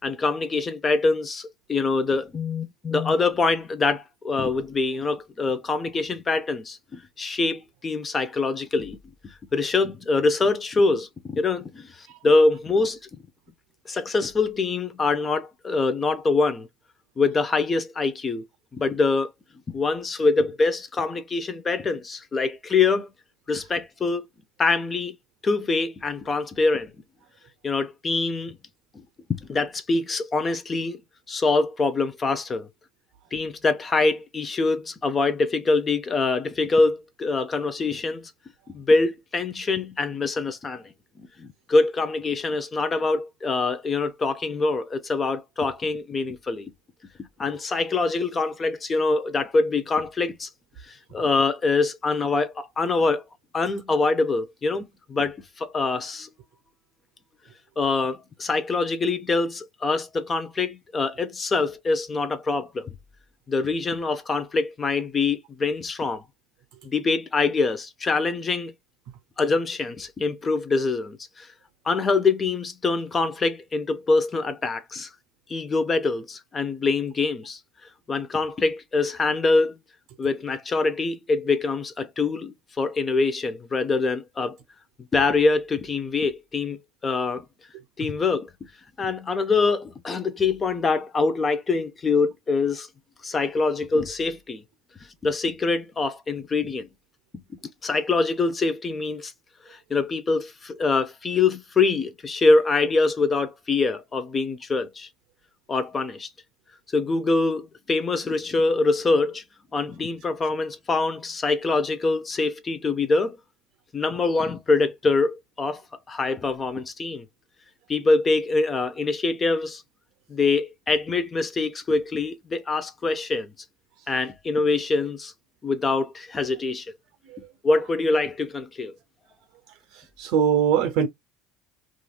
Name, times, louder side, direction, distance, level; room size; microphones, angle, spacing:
voice 1, 0.0-9.0 9.5-13.0 13.9-16.7 17.2-18.4 18.7-19.3 19.7-23.1 23.5-24.3 24.6-25.2 25.4-26.9 27.6-28.6 29.3-31.0 31.3-32.7 33.3-38.3 38.7-40.8 41.4-46.7 47.4-50.5 50.9-53.2 53.5-56.3 57.8-62.9 63.5-66.2 66.8-68.7 69.4-71.5 71.9-75.1 75.5-77.6 78.1-79.8 80.2-84.6 85.1-87.4 88.0-88.5 89.0-92.9 93.2-94.6 95.2-96.9 97.8-99.3 99.7-105.1 105.7-106.3 106.9-109.4 109.7-113.4 113.9-115.8 116.1-117.3 117.9-119.8 120.3-123.5 124.1-125.3 125.6-126.9 127.6-128.9, left 3 dB, 30° left, 0.5 m, -24 dB
voice 2, 129.7-131.1, right 8 dB, 65° right, 0.5 m, -24 dB
2.8 x 2.4 x 2.2 m
hypercardioid pair, 80°, 0 cm